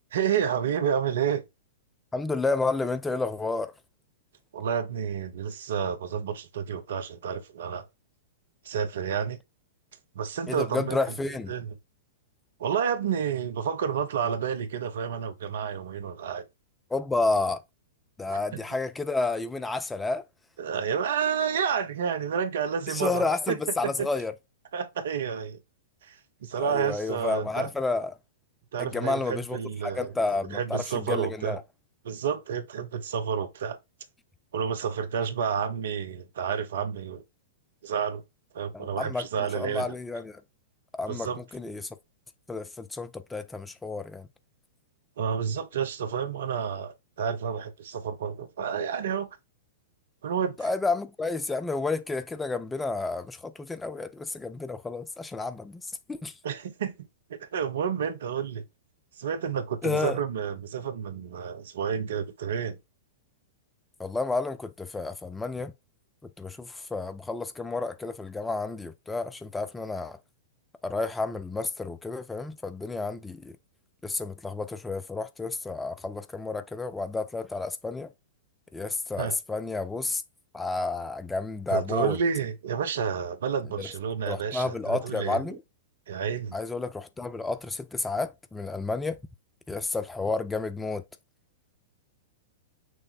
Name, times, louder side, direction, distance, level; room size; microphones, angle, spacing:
voice 1, 0.1-1.4 4.5-7.9 8.6-9.4 10.1-11.1 11.5-11.7 12.6-16.5 18.3-18.6 20.6-23.6 24.0-24.1 24.7-25.6 26.0-27.7 28.7-30.1 30.5-31.6 32.0-33.8 34.5-37.2 37.8-38.2 38.5-40.0 41.1-41.4 45.2-49.3 50.2-50.7 56.4-58.6 59.2-62.8 79.2-79.4 81.7-85.4 86.1-86.6, right 7 dB, 60° right, 0.7 m, -30 dB
voice 2, 2.1-3.7 10.5-11.5 16.9-17.6 18.2-20.2 22.9-24.3 26.6-28.1 28.8-29.6 29.8-31.6 38.7-39.2 39.5-40.4 40.9-41.9 42.5-44.3 50.6-56.3 59.8-60.2 64.0-65.7 66.4-70.2 70.8-73.5 74.0-78.1 78.7-80.2 80.5-82.2 83.8-83.9 84.3-85.6 86.5-89.2 89.7-91.0, left 3 dB, 10° left, 0.4 m, -31 dB
6.3 x 2.1 x 3.9 m
figure-of-eight pair, 100°, 0 cm